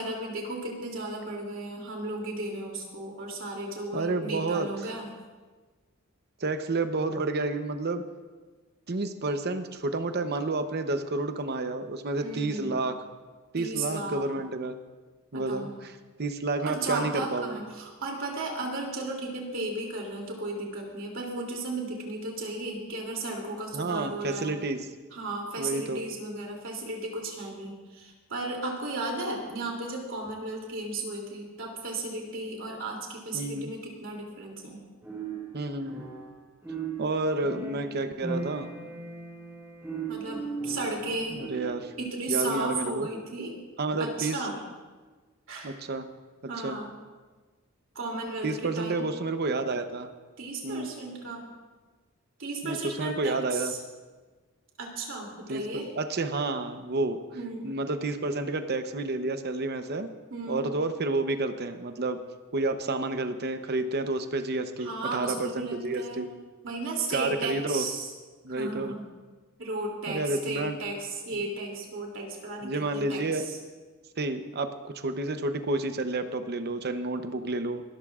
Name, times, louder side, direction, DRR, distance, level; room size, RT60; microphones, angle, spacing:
voice 1, 0.0-5.1 12.2-12.8 13.6-14.2 15.3-15.7 16.6-24.5 25.1-34.8 40.1-41.4 42.0-43.6 44.0-44.6 45.5-45.8 46.5-47.0 47.9-49.1 50.4-51.5 52.4-53.8 54.8-55.9 57.3-57.7 60.3-60.7 64.8-66.2 66.6-68.1 68.5-69.1 69.6-73.6, right 2 dB, 65° right, 0 dB, 2.9 m, -35 dB
voice 2, 3.9-4.7 6.4-8.0 8.9-12.9 13.5-14.7 15.3-15.9 16.2-17.6 23.7-24.8 25.6-26.0 33.3-33.7 35.5-36.1 37.0-38.7 41.3-41.9 42.3-43.1 43.8-44.4 45.6-46.0 46.6-46.8 48.4-50.1 50.6-50.9 52.6-53.7 55.5-57.2 57.6-60.1 60.5-62.2 62.5-66.3 67.1-67.9 68.4-68.9 70.1-70.8 72.6-73.4 74.2-77.8, right 2 dB, 50° right, 8 dB, 0.8 m, -30 dB
sound 1, 35.0-41.9, right 4 dB, 10° right, 4.9 m, -37 dB
24.5 x 13.0 x 2.5 m, 1.3 s
head